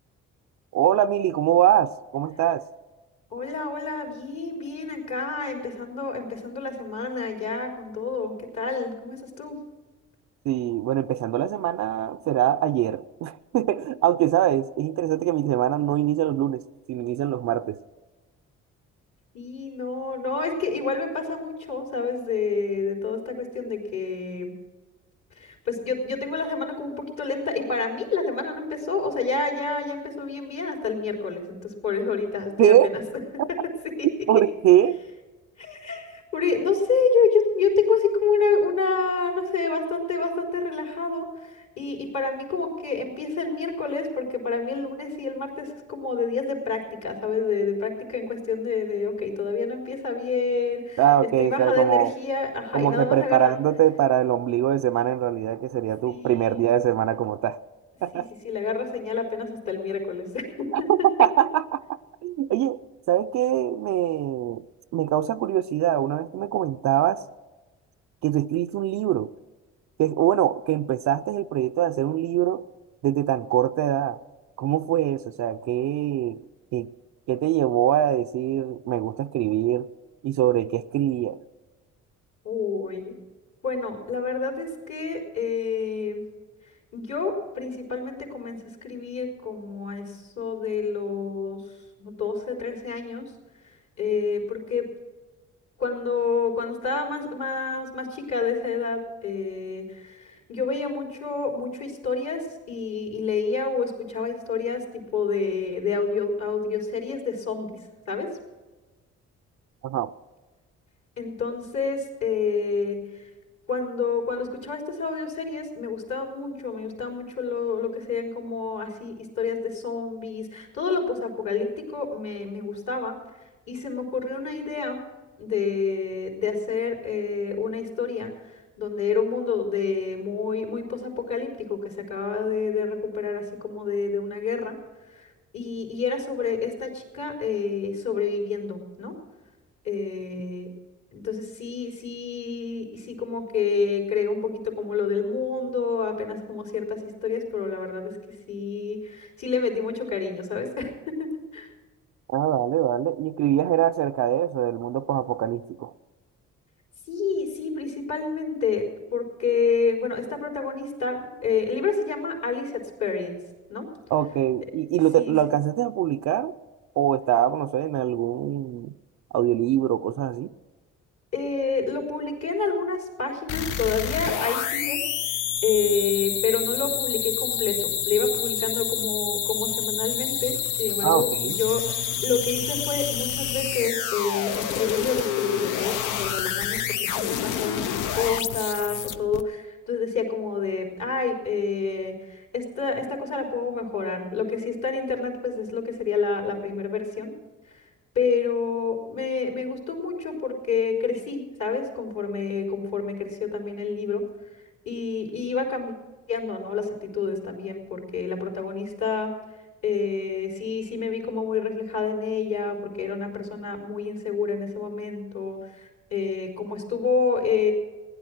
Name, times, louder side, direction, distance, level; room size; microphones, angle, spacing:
voice 1, 0.7-2.6 10.5-16.6 16.9-17.8 32.6-32.9 34.3-35.0 51.0-52.1 52.7-57.6 58.0-58.3 60.7-61.8 62.2-62.8 63.1-64.6 64.9-67.2 68.2-69.3 70.0-72.6 73.0-74.2 74.6-76.4 76.7-76.9 77.3-79.9 80.2-81.4 109.8-110.1 152.3-155.9 164.1-166.5 167.0-168.9 169.3-170.5 181.0-181.6, right 12 dB, 65° right, 0.5 m, -23 dB
voice 2, 3.3-9.6 19.3-24.5 25.4-33.0 34.0-34.1 35.6-51.0 51.4-53.5 56.1-56.6 58.1-61.1 82.4-83.2 83.6-86.2 86.9-91.6 92.0-93.3 94.0-94.9 95.8-107.8 108.1-108.3 111.2-113.3 113.7-123.2 123.7-125.0 125.4-134.8 135.1-139.1 139.8-140.7 141.1-150.9 151.2-151.7 157.1-163.4 163.7-163.9 165.2-165.3 171.3-175.0 175.3-197.3 197.7-197.8 198.1-204.2 204.9-205.9 206.3-209.3 209.8-217.7, left 5 dB, 65° left, 4.0 m, -28 dB
sound 1, 173.5-189.4, left 10 dB, 85° left, 0.6 m, -28 dB
15.5 x 10.5 x 6.3 m
cardioid pair, 90°, 30 cm